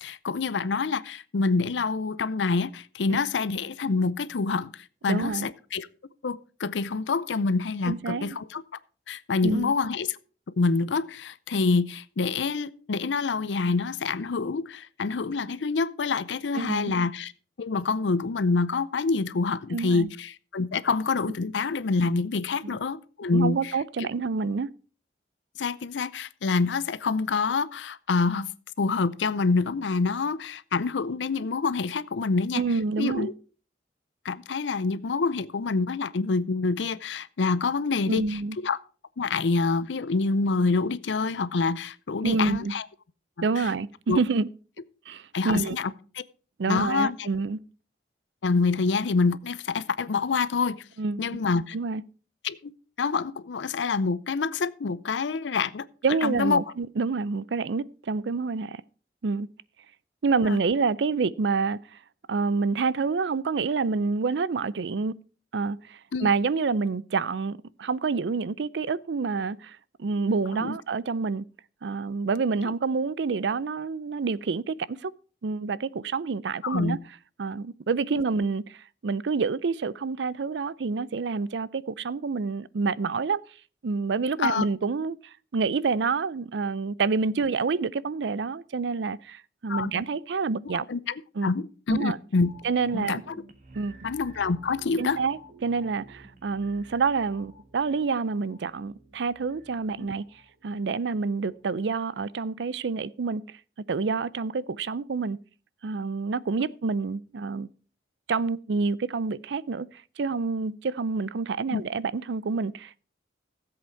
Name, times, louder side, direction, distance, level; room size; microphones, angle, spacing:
voice 1, 0.0-5.9 6.2-8.6 9.1-10.2 10.6-17.3 17.6-23.7 24.0-24.1 25.6-28.5 28.8-32.6 33.0-33.3 34.2-38.8 39.2-42.8 43.4-43.7 44.1-44.2 45.3-46.2 46.7-47.3 48.4-50.8 51.2-51.8 52.4-52.7 53.0-55.9 56.2-56.6 60.4-60.6 66.1-66.3 70.5-70.8 72.6-72.7 76.6-77.0 84.4-84.7 89.7-89.9 90.9-91.1 91.4-92.5 92.9-93.4 94.0-95.2 111.7-111.8, left 4 dB, 90° left, 0.5 m, -26 dB
voice 2, 5.1-5.5 7.8-8.4 9.4-9.7 16.5-16.9 19.7-20.1 22.6-22.8 23.3-24.7 32.5-33.3 38.1-38.6 42.2-42.7 43.4-44.5 45.1-45.8 46.6-47.6 51.0-51.4 51.7-52.0 56.0-58.8 59.2-59.5 60.2-61.8 62.3-65.2 65.5-71.4 71.8-75.1 75.4-77.0 77.4-83.4 83.8-90.8 91.4-91.5 91.9-92.2 92.6-93.2 93.8-94.0 95.0-100.2 100.6-103.4 103.9-105.4 105.8-107.7 108.3-109.9 110.2-113.0, right 4 dB, 75° right, 0.5 m, -28 dB
sound 1, 92.3-101.6 102.0-102.1, right 1 dB, 45° right, 1.6 m, -52 dB
14.5 x 7.9 x 4.5 m
head